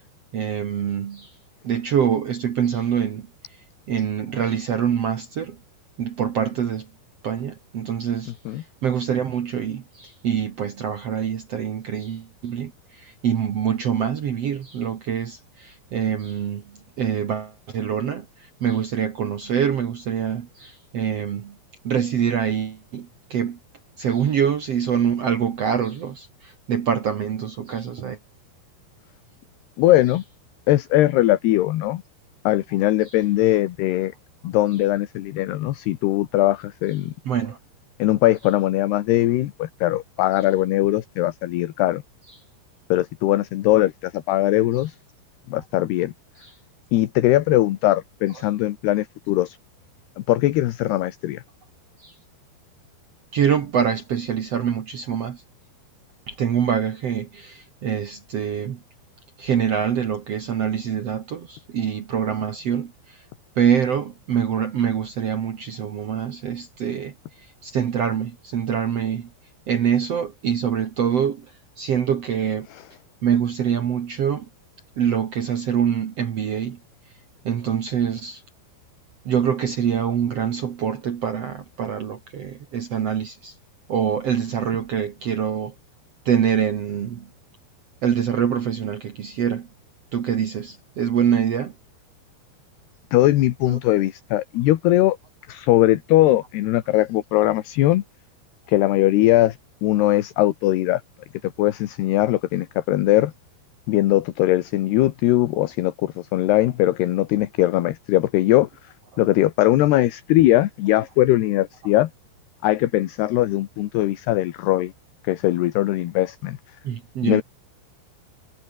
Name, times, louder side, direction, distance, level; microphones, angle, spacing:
voice 1, 0.3-1.3 1.6-3.3 3.9-5.6 6.0-6.9 7.2-8.3 8.8-21.6 21.8-23.6 24.0-28.2 37.2-37.6 46.4-46.5 52.0-52.1 53.3-55.4 56.3-58.8 59.4-63.2 63.5-69.3 69.7-71.5 71.8-72.7 73.2-74.5 75.0-76.8 77.4-78.4 79.2-83.5 83.9-85.7 86.2-87.3 88.0-89.7 90.1-91.7 93.7-93.8 100.0-100.1 116.8-117.4, right 8 dB, 80° right, 1.4 m, -25 dB
voice 2, 29.8-30.2 30.7-32.0 32.4-34.1 34.4-37.1 38.0-42.0 42.9-44.9 45.5-46.1 46.9-49.6 50.2-51.4 72.7-72.8 93.1-95.2 95.5-98.0 98.7-99.6 99.8-101.0 101.4-103.3 103.9-108.7 109.2-112.1 112.6-114.9 115.3-116.6 117.2-117.4, left 15 dB, 70° left, 3.0 m, -20 dB
omnidirectional pair, 5.4 m